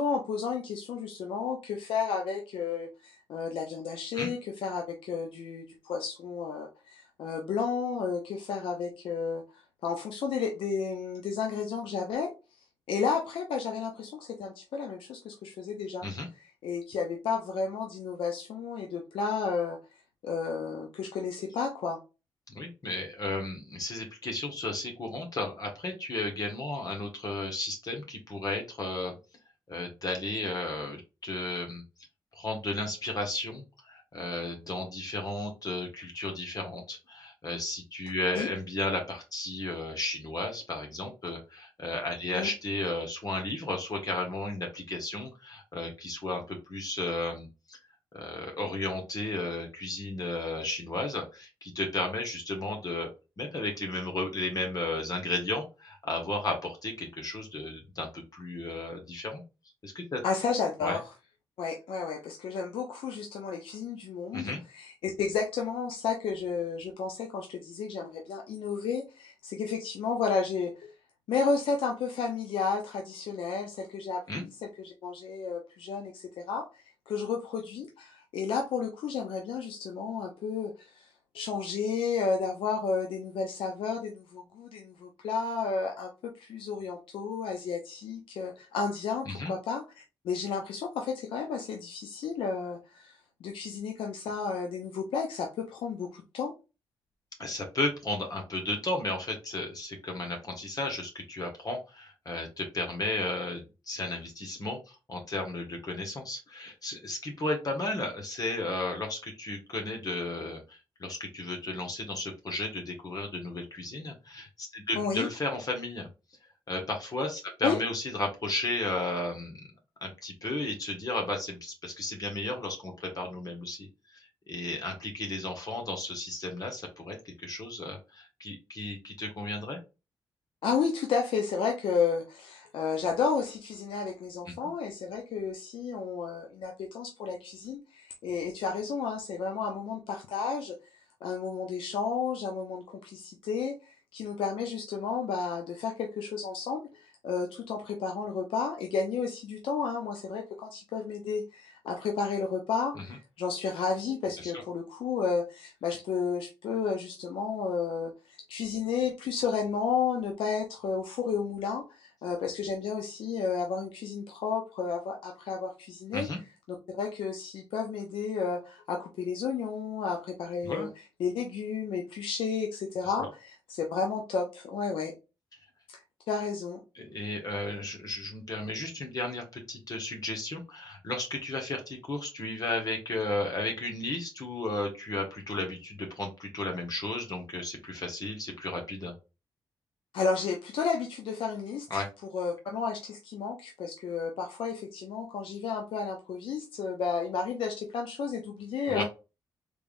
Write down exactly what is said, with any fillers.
en posant une question justement, que faire avec, heu heu, de la viande hachée? Que faire avec, heu, du du poisson, heu heu, blanc? Heu, que faire avec, heu enfin en fonction des lé des, mmh, des ingrédients que j'avais et là après, bah, j'avais l'impression que c'était un petit peu la même chose que ce que je faisais déjà Mmh mh. et qu'il y avait pas vraiment d'innovation et de plats, heu heu, que je connaissais pas, quoi. Oui, mais hem, ces applications sont assez courantes. Après, tu as également un autre, heu, système qui pourrait être, heu heu, d'aller, heu, te, mmh, prendre de l'inspiration, heu, dans différentes, heu, cultures différentes. Heu, si tu ai Oui. aimes bien la partie, heu, chinoise, par exemple, heu heu, aller Mmh. acheter, heu, soit un livre, soit carrément une application, heu, qui soit un peu plus, hem heu, orienté, heu, cuisine, heu, chinoise, qui te permet justement de même avec les mêmes re les mêmes, heu, ingrédients, avoir apporté quelque chose de d'un peu plus, heu, différent. Est-ce que tu as Ah ça ouais? j'adore. Ouais, ouais, ouais, parce que j'aime beaucoup justement les cuisines du Mmh monde mh. et c'est exactement ça que je je pensais quand je te disais que j'aimerais bien innover. C'est qu'effectivement, voilà, j'ai mes recettes un peu familiales, traditionnelles, celles que j'ai Mmh. apprises, celles que j'ai mangées, heu, plus jeune et cetera, que je reproduis et là, pour le coup, j'aimerais bien justement un peu changer, heu, d'avoir, heu, des nouvelles saveurs, des nouveaux goûts, des nouveaux plats, heu, un peu plus orientaux, asiatiques, heu, indiens, Mmh mh. pourquoi pas. Mais j'ai l'impression qu'en fait, c'est quand même assez difficile, heu, de cuisiner comme ça, heu, des nouveaux plats et que ça peut prendre beaucoup de temps. Ça peut prendre un peu de temps, mais en fait, heu, c'est comme un apprentissage. Ce que tu apprends, heu, te permet, heu c'est un investissement en termes de connaissances. Ce ce qui pourrait être pas mal, c'est, heu, lorsque tu connais de lorsque tu veux te lancer dans ce projet de découvrir de nouvelles cuisines, c'est de de le Oui, faire en famille. Heu, parfois, ça oui, permet aussi de rapprocher, hem, un petit peu et de se dire: «Ah bah, c'est c'est parce que c'est bien meilleur lorsqu'on le prépare nous-mêmes aussi». Et impliquer les enfants dans ce système-là, ça pourrait être quelque chose, heu, qui qui qui te conviendrait? ah oui, tout à fait. C'est vrai que, heu, j'adore aussi cuisiner avec mes Mmh mh. enfants et c'est vrai qu'eux aussi ont, heu, une appétence pour la cuisine et et tu as raison, hein, c'est vraiment un moment de partage, un moment d'échange, un moment de complicité qui nous permet justement, bah, de faire quelque chose ensemble, heu, tout en préparant le repas et gagner aussi du temps, hein. Moi, c'est vrai que quand ils peuvent m'aider à préparer le repas, Mmh mh. j'en suis ravie parce Bien que sûr. pour le coup, heu, bah, je peux je peux, heu, justement, heu cuisiner plus sereinement, ne pas être, heu, au four et au moulin, heu, parce que j'aime bien aussi, heu, avoir une cuisine propre, heu, avoi après avoir cuisiné. Mmh mh. Donc c'est vrai que s'ils peuvent m'aider, heu, à couper les oignons, à préparer, Voilà, heu, les légumes, éplucher et c'est cetera, ça. c'est vraiment top. Ouais, ouais, tu as raison. Et et heu, je je je me permets juste une dernière petite, heu, suggestion. Lorsque tu vas faire tes courses, tu y vas avec, heu, avec une liste ou, heu, tu as plutôt l'habitude de prendre plutôt la même chose, donc heu, c'est plus facile, c'est plus rapide? Alors j'ai plutôt l'habitude de faire une liste Ouais. pour, heu, vraiment acheter ce qui manque parce que, heu, parfois effectivement quand j'y vais un peu à l'improviste, heu, bah, il m'arrive d'acheter plein de choses et d'oublier, Ouais. heu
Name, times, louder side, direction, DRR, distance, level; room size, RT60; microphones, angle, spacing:
voice 1, 0.0-9.4 9.8-12.3 12.9-16.1 16.6-19.8 20.2-22.0 38.3-38.5 42.3-42.5 60.2-61.0 61.6-70.9 71.3-74.5 74.8-81.1 81.3-96.5 115.0-115.3 117.6-117.8 130.6-140.7 141.2-166.3 167.0-175.1 175.9-176.8 190.1-192.0 192.3-199.0, left 5 dB, 85° left, 2 dB, 0.6 m, -32 dB
voice 2, 22.5-29.1 29.7-31.8 32.3-47.8 48.1-53.1 53.4-59.4 59.8-60.2 60.8-61.0 64.3-64.6 74.3-74.4 89.3-89.5 97.4-116.1 116.7-119.6 120.0-123.9 124.1-129.8 134.5-134.7 152.9-153.2 154.4-154.6 166.1-166.4 170.6-170.9 173.2-173.3 176.9-189.1 191.9-192.1 198.9-199.0, left 2 dB, 45° left, 2 dB, 1.1 m, -34 dB
3.4 x 3.3 x 2.4 m, 0.29 s
cardioid pair, 65°, 9 cm